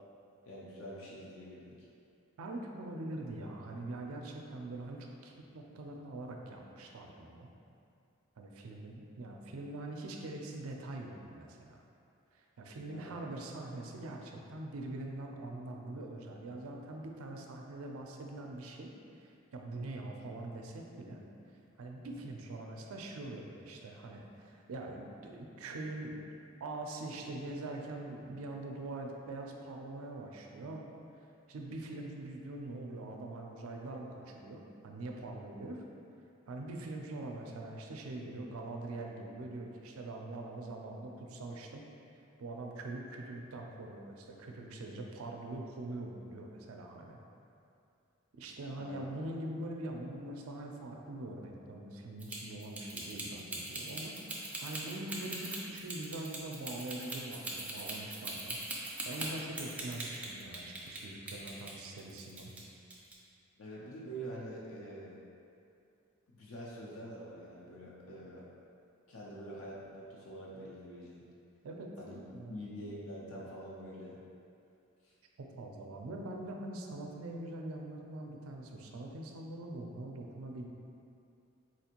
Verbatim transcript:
Yani güzel bir şey izleyebildik. Belki olabilirdi ya. Hani ya gerçekten böyle hani çok kilit noktalarını alarak yapmışlardı onu. Hani filmin, yani filmde hani hiç gereksiz detay yok mesela. Ya filmin her bir sahnesi gerçekten birbirinden anlamlı ve özel. Ya zaten bir tane sahnede bahsedilen bir şey, ya bu ne ya falan desek bile, hani bir film sonra mesela şey oluyor işte hani yani köyün ağası işte gezerken bir anda dua edip beyaz parlamaya başlıyor. İşte bir film biz diyor ne oluyor adam hani uzaylılar mı kaçırıyor? Hani niye parlıyor? Hani bir film sonra mesela işte şey diyor Galadriel geliyor diyor ki işte ben bu adamı zamanında kutsamıştım. Bu adam köyü kötülükten koruyor mesela. Kötülük sadece parlıyor, kovuyor diyor mesela hani. İşte hani ya bunun gibi böyle bir yandan mesela hani farklı bir örnek var. Filmin içinde olan bir şey değil zaten. Ama hani bunun böyle bir şey güzel güzel bağlayabilirler. Bağlamışlar. Ben bunu çok etkilenmiştim ya açıkçası. Yüklenen Dans serisinden. Evet, bir de böyle hani e, güzel sözler de var yani böyle e, kendi böyle hayat mottosu olarak belirleyebileceğin. Evet. Hani iyi diye gitmekten falan böyle. Çok fazla var ve bence hani sanatın en güzel yanlarından bir tanesi bu. Sanat insanlara doğrudan dokunabildiği.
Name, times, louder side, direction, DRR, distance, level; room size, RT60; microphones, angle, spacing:
voice 1, 0.4-1.9 12.8-13.1 48.8-49.0 63.6-65.2 66.3-68.5 69.1-71.3 72.0-72.2 72.5-74.2 75.0-75.1, right 1 dB, 70° left, -5 dB, 0.5 m, -46 dB
voice 2, 2.4-7.5 8.4-11.8 12.3-18.9 19.2-26.2 26.6-30.9 31.1-35.8 36.5-41.8 42.4-47.2 48.3-62.5 71.6-71.9 72.3-72.5 75.4-80.7, right 2 dB, 80° right, 1 dB, 0.4 m, -43 dB
sound 1, 52.2-61.0 61.3-62.6 62.9-63.1, right 2 dB, 5° right, 0.3 m, -41 dB
4.1 x 2.5 x 2.8 m, 2.6 s
head